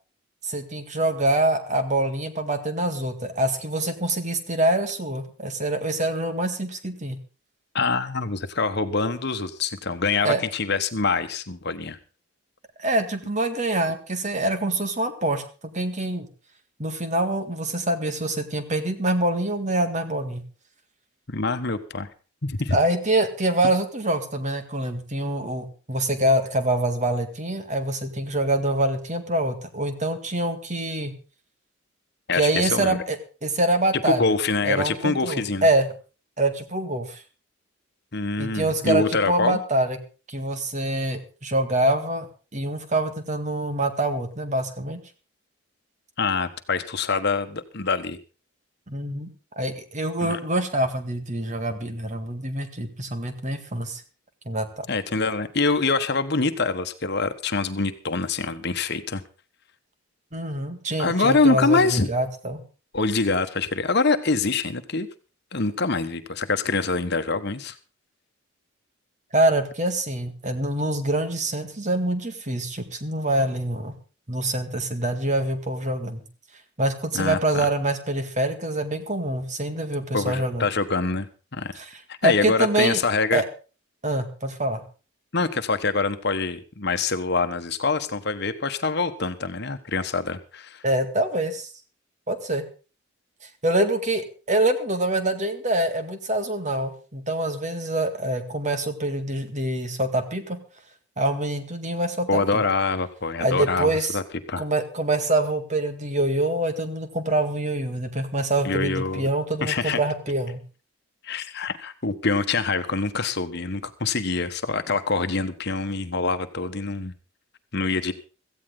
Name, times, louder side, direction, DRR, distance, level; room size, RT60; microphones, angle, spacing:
voice 1, 0.4-7.2 10.2-10.4 12.8-15.4 15.7-16.3 16.8-20.4 22.7-31.1 32.3-34.2 34.6-35.9 36.4-37.2 38.4-40.0 40.3-42.3 42.5-45.0 48.9-49.3 49.5-54.0 54.5-54.9 60.3-62.6 69.3-73.9 74.3-76.2 76.8-80.7 81.8-81.9 82.2-83.0 83.3-83.4 84.0-84.8 90.8-91.7 92.3-92.6 93.6-100.6 101.2-102.6 103.4-104.2 104.6-110.6, right 1 dB, 35° right, 8 dB, 1.9 m, -25 dB
voice 2, 7.7-12.0 21.3-22.1 22.4-22.8 32.3-33.0 34.0-35.7 38.1-39.6 46.2-48.2 50.2-50.4 54.9-59.2 61.0-62.1 62.9-65.1 65.5-67.8 77.1-77.7 80.1-81.7 82.1-83.4 85.3-90.8 102.3-104.2 104.5-104.6 108.6-109.3 109.6-110.0 111.2-117.1 117.7-118.1, left 3 dB, 50° left, 9 dB, 1.3 m, -25 dB
17.0 x 14.5 x 3.9 m, 0.35 s
head